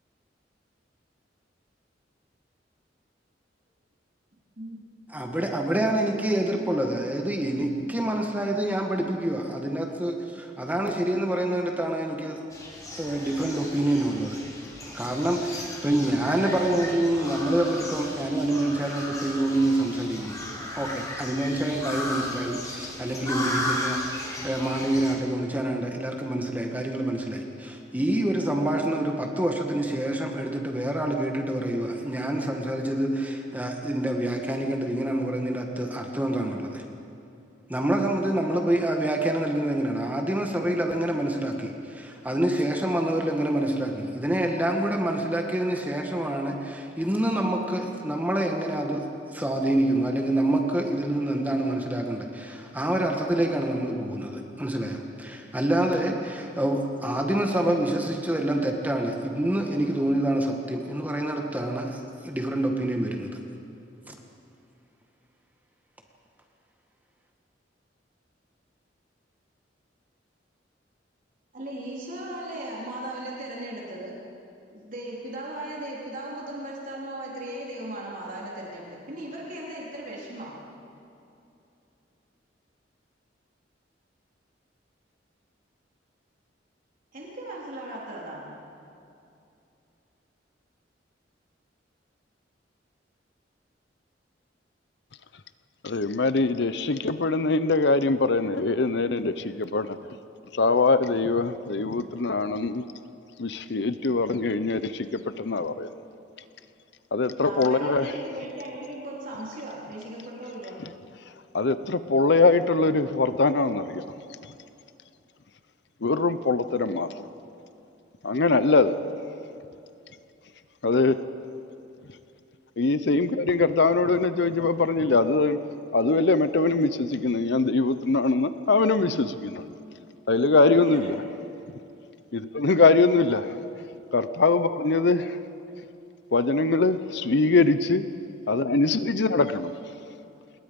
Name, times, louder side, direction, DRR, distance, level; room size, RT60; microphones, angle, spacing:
voice 1, 5.1-12.4 12.9-14.4 14.9-20.4 20.7-36.8 37.7-63.3 64.1-64.2, right 1 dB, 10° right, 2 dB, 1.7 m, -27 dB
bird market in jogjakarta, 12.5-25.1, left 1 dB, 20° left, 4.2 m, -35 dB
voice 2, 71.5-74.1 74.7-80.6 87.1-88.6 107.4-110.8 130.5-131.1, right 1 dB, 50° right, -4 dB, 3.6 m, -37 dB
voice 3, 95.8-99.9 100.5-102.8 103.4-105.9 107.1-108.1 111.5-114.0 116.0-117.1 118.2-119.0 120.8-121.2 122.8-125.6 125.9-129.6 130.3-131.2 132.3-133.5 134.1-135.4 136.3-138.0 138.5-139.7, left 3 dB, 65° left, 13 dB, 0.8 m, -22 dB
28.0 x 21.0 x 5.4 m, 2.7 s
head